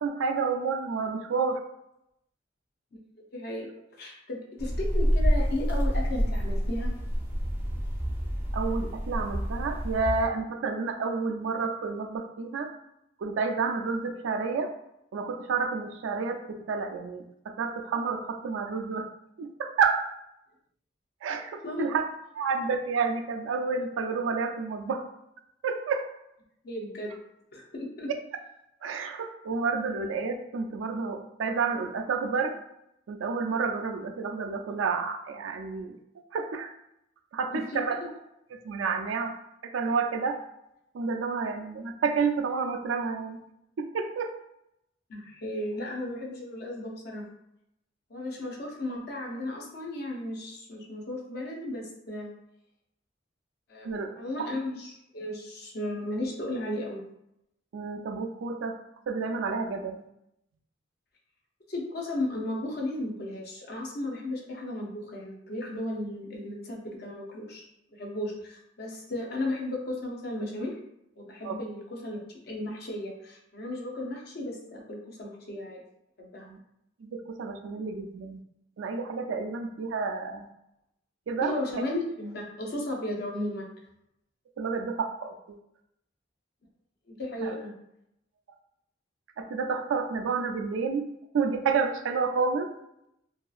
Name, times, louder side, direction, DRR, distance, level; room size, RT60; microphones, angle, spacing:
voice 1, 0.0-1.6 8.5-12.7 13.2-14.7 15.1-19.1 19.4-20.0 21.2-22.0 22.3-25.0 25.6-26.0 28.8-32.5 33.1-36.0 36.3-36.7 37.3-38.0 38.5-39.3 39.6-40.4 40.9-43.4 43.8-44.3 53.8-54.1 54.4-54.5 57.7-58.8 59.1-60.0 71.4-71.6 76.5-76.6 77.0-78.4 78.8-80.5 81.3-81.6 84.6-85.3 87.4-87.5 89.4-92.7, right 5 dB, 90° right, 5 dB, 0.3 m, -30 dB
voice 2, 3.2-3.7 4.0-6.9 21.6-21.9 26.6-27.2 27.5-28.1 37.5-37.6 45.1-47.3 48.1-52.3 53.7-53.9 54.2-57.0 61.7-67.6 67.9-70.8 71.2-72.2 72.5-75.8 76.2-76.5 81.4-83.7 87.1-87.7, left 1 dB, 55° left, -1 dB, 0.6 m, -35 dB
sound 1, 4.6-10.3, equal, 10° right, 0.4 m, -28 dB
2.7 x 2.3 x 2.3 m, 0.82 s
head